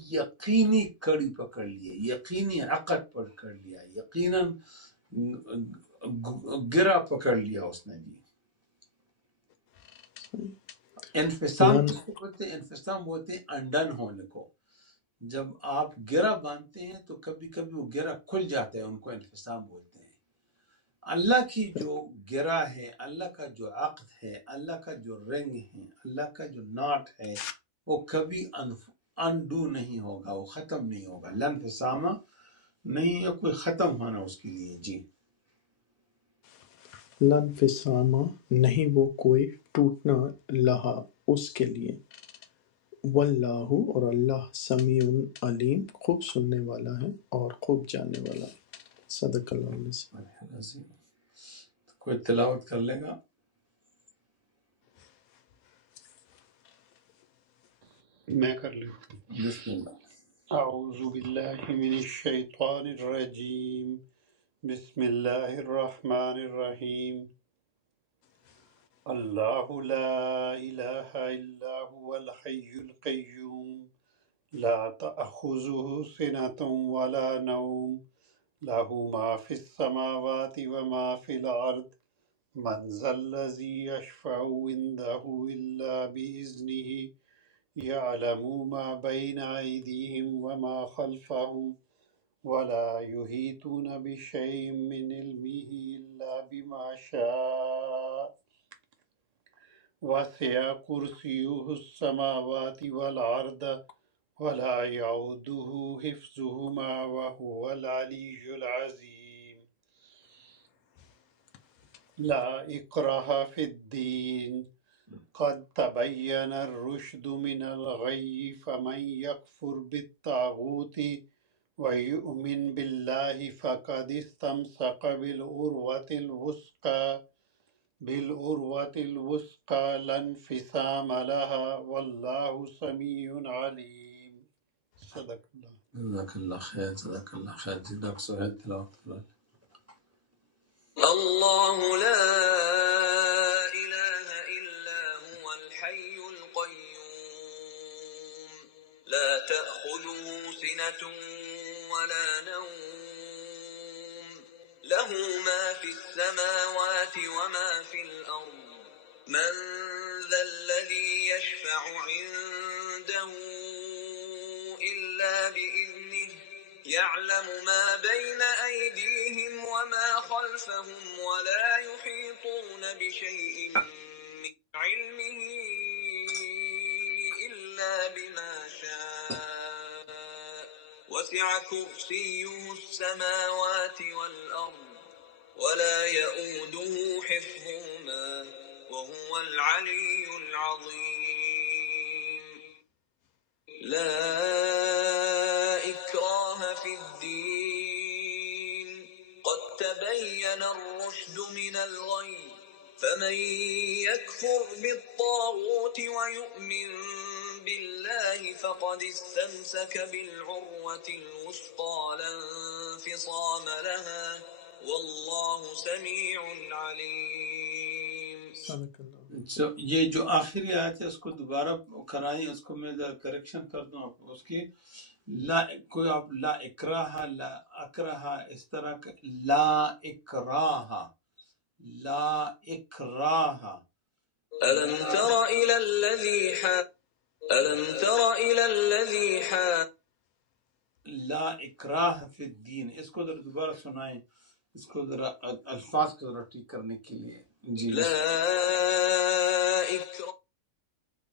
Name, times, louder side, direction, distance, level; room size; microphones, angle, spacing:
voice 1, 0.0-8.2 11.1-14.4 15.2-20.0 21.0-23.9 24.2-27.4 27.9-28.7 29.2-32.2 32.8-35.0 50.1-50.8 51.4-51.6 52.1-53.1 59.3-59.9 115.1-115.2 135.1-135.2 135.9-139.2 176.3-176.4 218.6-218.8 219.3-231.1 231.8-233.8 234.7-235.4 241.0-244.2 244.7-248.1, right 1 dB, 15° right, 0.7 m, -31 dB
voice 2, 10.2-10.5 11.0-11.1 11.6-11.9 27.4-27.5 36.8-42.0 43.0-48.5 49.1-50.0 141.0-173.8 174.3-174.5 174.7-192.8 193.7-219.3 234.5-236.8 237.4-239.9 247.8-250.3, left 10 dB, 80° left, 1.0 m, -29 dB
voice 3, 58.3-59.0 59.3-59.8 60.5-64.0 64.6-67.3 69.1-73.9 74.5-78.0 78.6-81.9 82.5-87.1 87.8-91.7 92.4-98.3 100.0-103.8 104.4-109.6 110.3-110.6 112.2-114.7 115.3-119.4 119.6-121.2 121.8-127.2 128.0-134.4 135.0-135.7, right 6 dB, 75° right, 0.3 m, -32 dB
3.4 x 2.2 x 3.4 m
omnidirectional pair, 1.5 m